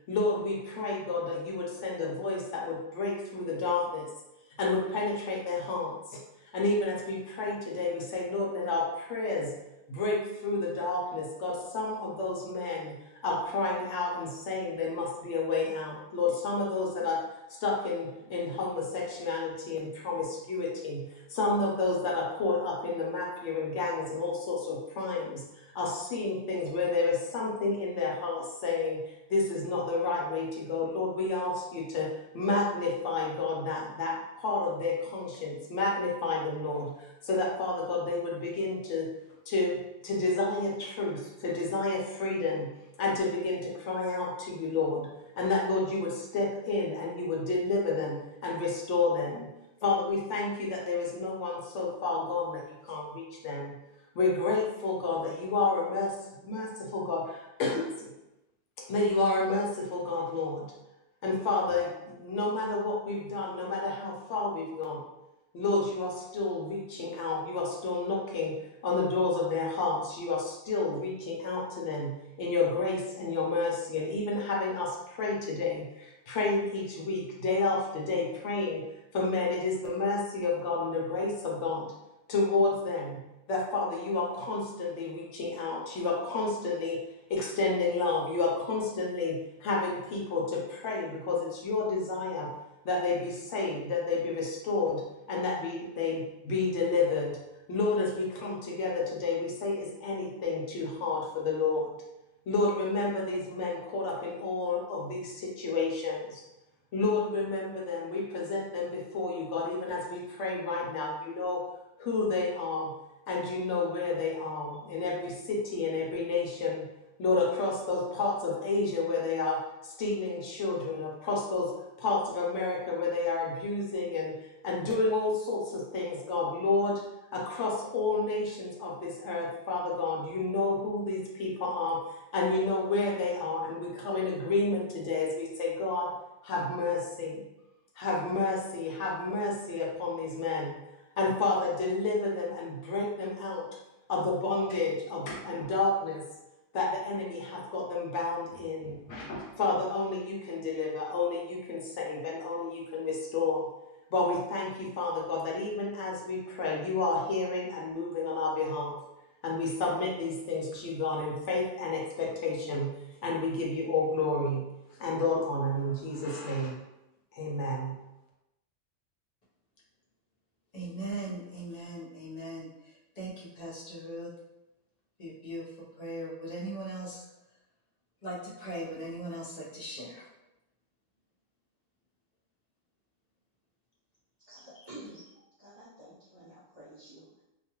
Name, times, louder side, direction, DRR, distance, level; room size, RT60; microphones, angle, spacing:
voice 1, 0.1-4.1 4.6-6.2 6.5-9.6 9.9-17.2 17.5-29.0 29.3-32.1 32.3-39.1 39.5-45.1 45.4-49.5 49.8-53.8 54.1-58.1 58.9-60.7 61.2-65.0 65.5-78.8 79.1-81.9 82.3-83.2 83.5-87.0 87.3-92.6 92.8-97.4 97.7-101.9 102.5-106.4 106.9-111.6 112.0-112.9 113.3-116.9 117.2-121.7 122.0-124.4 124.6-127.0 127.3-136.1 136.4-137.4 138.0-140.8 141.2-143.7 144.1-146.2 146.7-153.7 154.1-159.0 159.4-164.7 165.0-166.8 167.3-168.0, left 3 dB, 75° left, -1 dB, 0.9 m, -30 dB
voice 2, 170.7-172.7 173.2-174.3 175.2-175.6 176.0-177.2 178.2-180.3, right 1 dB, 40° left, -5 dB, 0.7 m, -39 dB
voice 3, 184.5-185.2 185.6-187.4, right 1 dB, 30° right, -12 dB, 0.5 m, -49 dB
2.4 x 2.3 x 2.9 m, 0.94 s
omnidirectional pair, 1.2 m